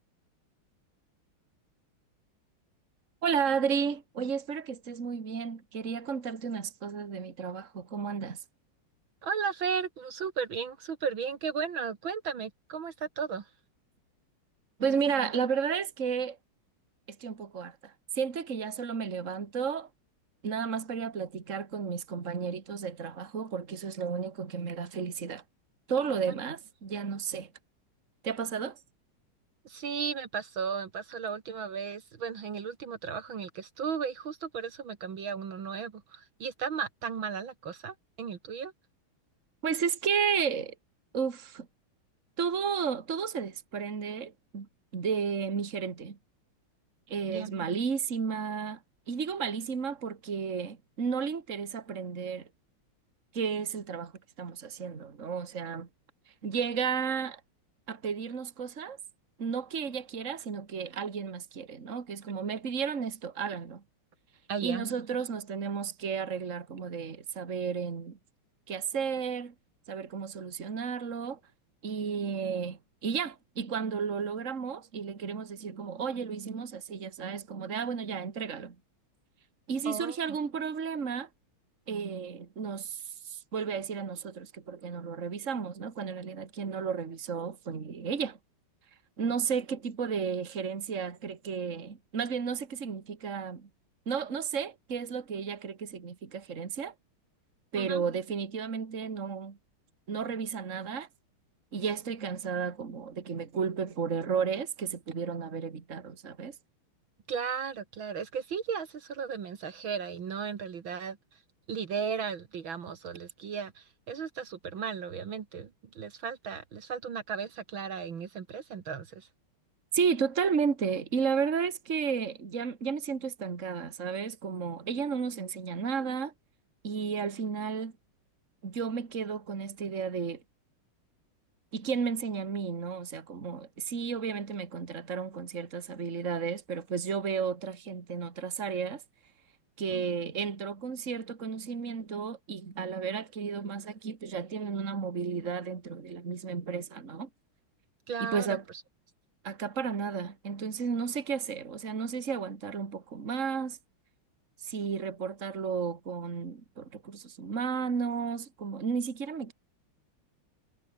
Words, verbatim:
Hola Adri, oye, espero que estés muy bien. Quería contarte unas cosas de mi trabajo. ¿Cómo andas? Hola Fer, súper bien, súper bien, qué bueno. Cuéntame, ¿cómo está todo? Pues mira, la verdad es que estoy un poco harta. Siento que ya solo me levanto nada más para ir a platicar con mis compañeritos de trabajo porque eso es lo único que me da felicidad. Todo lo demás ya no sé. ¿Te ha pasado? Sí, me pasó, me pasó la última vez, bueno, en el último trabajo en el que estuve y justo por eso me cambié a uno nuevo. ¿Y está ma- tan mala la cosa en el tuyo? Pues es que, uff, todo, todo se desprende de mi gerente. Ya Es veo. malísima. Y digo malísima porque no le interesa aprender qué es el trabajo que estamos haciendo, ¿no? O sea, llega a pedirnos cosas, no que ella quiera, sino que alguien más quiere, ¿no? Que es como, me pidieron esto, háganlo. Ah, Y ya. nosotros nos tenemos que arreglar como de saber en qué hacer, saber cómo solucionarlo y, y ya. Y cuando lo logramos y le queremos decir como, oye, lo hicimos así, ya sabes, como de, ah, bueno, ya, entrégalo. Y si surge Oh, algún problema, eh, nos vuelve a decir a nosotros que por qué no lo revisamos, ¿no? Cuando en realidad quien no lo revisó fue ella. No sé qué tipo de gerencia cree que, más bien no sé qué significa, no, no sé qué es lo que ella cree que significa gerencia, ujú. pero definitivamente no, no revisa nada y ya estoy cansada como de que me culpe por errores que se pudieron haber evitado, ¿sabes? Claro, claro. Es que sí, ella hace solo de mensajera y no en realidad lidera, digamos, o les guía. Eso está súper mal, obviamente. Les falta, les falta una cabeza clara en esa empresa, entonces. Sí, totalmente. Y la verdad es que ya, ya me siento estancada, ¿sabes? Como ella no nos enseña nada y al final yo me quedo con esta idea de ¿y quién me enseña a mí, no? O sea, como sí, obviamente me contrataron con ciertas habilidades, pero pues yo veo otra gente en otras áreas que entró con cierto conocimiento y al haber adquirido más aquí, pues ya tienen una movilidad dentro de la misma empresa, ¿no? Y pues Claro, a- por supuesto. acá para nada. Entonces no sé qué hacer, o sea, no sé si aguantarlo un poco más, si reportarlo con, con recursos humanos, como ni siquiera me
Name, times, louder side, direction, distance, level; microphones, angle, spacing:
voice 1, 3.2-8.4 14.8-16.4 17.2-19.9 20.4-25.4 25.9-27.5 28.2-28.8 39.6-40.7 41.1-41.7 42.4-46.2 47.1-48.8 49.1-52.5 53.3-54.1 54.4-55.9 56.4-57.4 57.9-59.0 59.4-63.8 64.6-68.2 68.7-69.5 69.9-71.4 71.8-78.8 79.7-81.3 81.9-88.4 89.2-93.7 94.1-96.9 97.7-99.6 100.1-101.1 101.7-106.6 119.9-126.3 126.8-127.9 128.6-130.4 131.7-139.0 139.8-147.3 148.2-148.6 149.4-153.8 154.6-159.5, right 6 dB, 35° right, 2.3 m, -33 dB
voice 2, 9.2-13.4 29.7-38.7 47.3-47.5 64.5-64.8 79.9-80.2 97.8-98.0 107.3-111.2 111.7-115.7 116.0-119.3 139.9-140.0 148.1-148.6, right 6 dB, 65° right, 2.5 m, -35 dB
omnidirectional pair, 2.3 m